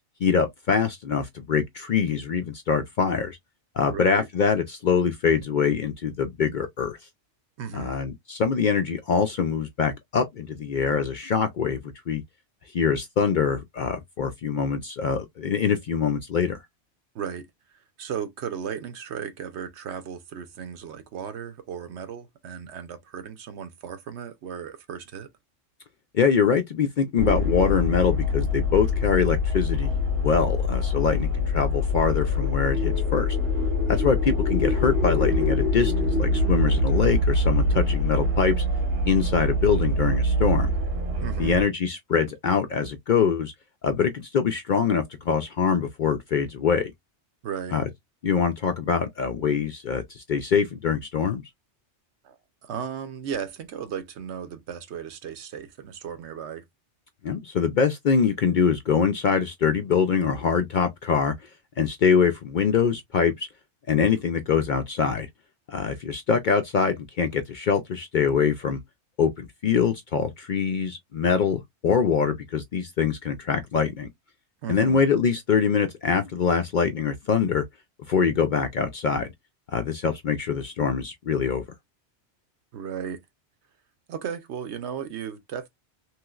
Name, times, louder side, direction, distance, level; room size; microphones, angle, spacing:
voice 1, 0.2-3.4 3.8-7.0 7.7-11.8 12.1-12.2 12.7-16.6 26.1-30.0 30.2-33.4 33.9-38.6 39.1-40.7 41.4-43.5 43.8-46.9 47.7-47.9 48.2-51.4 57.2-61.3 61.8-63.5 63.9-65.3 65.7-68.8 69.2-74.1 74.7-77.6 78.1-79.3 79.7-81.6, left 6 dB, 60° left, 0.5 m, -24 dB
voice 2, 3.8-4.3 7.6-8.0 17.1-17.5 18.0-25.3 41.2-41.6 47.4-47.8 52.2-56.6 74.6-75.1 82.7-83.2 84.1-85.7, right 7 dB, 75° right, 1.0 m, -35 dB
sound 1, 27.2-41.6, left 2 dB, 90° right, 1.6 m, -24 dB
3.1 x 3.0 x 2.3 m
omnidirectional pair, 1.2 m